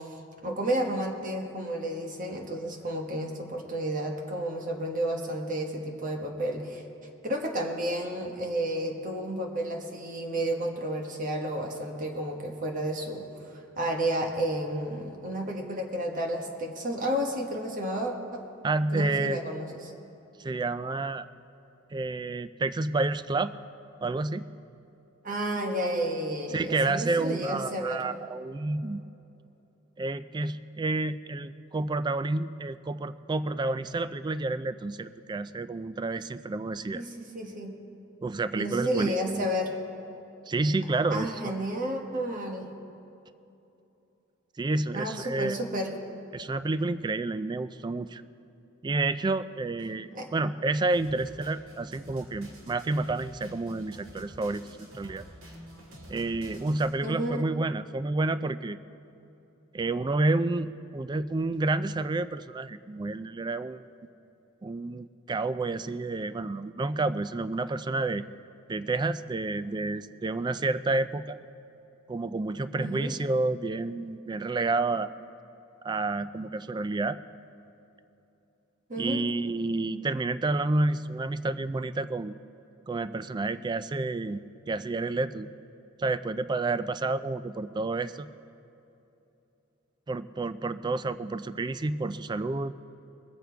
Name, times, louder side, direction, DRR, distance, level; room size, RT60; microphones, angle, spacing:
voice 1, 0.0-6.8 7.2-18.4 18.9-19.9 25.2-28.1 36.9-37.7 38.5-39.7 41.1-42.7 44.9-46.0 50.1-50.3 57.0-57.4 72.8-73.1 78.9-79.2, right 1 dB, 40° right, 2 dB, 1.2 m, -31 dB
voice 2, 18.6-19.4 20.4-21.3 21.9-23.5 24.0-24.4 26.5-29.0 30.0-37.0 38.2-39.5 40.5-41.5 44.6-45.5 46.3-48.2 48.8-55.3 56.1-58.8 59.7-63.8 64.6-68.2 68.7-71.4 72.1-75.1 75.8-77.2 79.0-82.3 82.9-85.5 86.0-88.3 90.1-92.7, right 2 dB, 20° right, 14 dB, 0.3 m, -29 dB
Drum kit, 50.9-56.9, equal, 80° right, 2.5 m, -49 dB
21.0 x 8.0 x 4.6 m, 2.9 s
head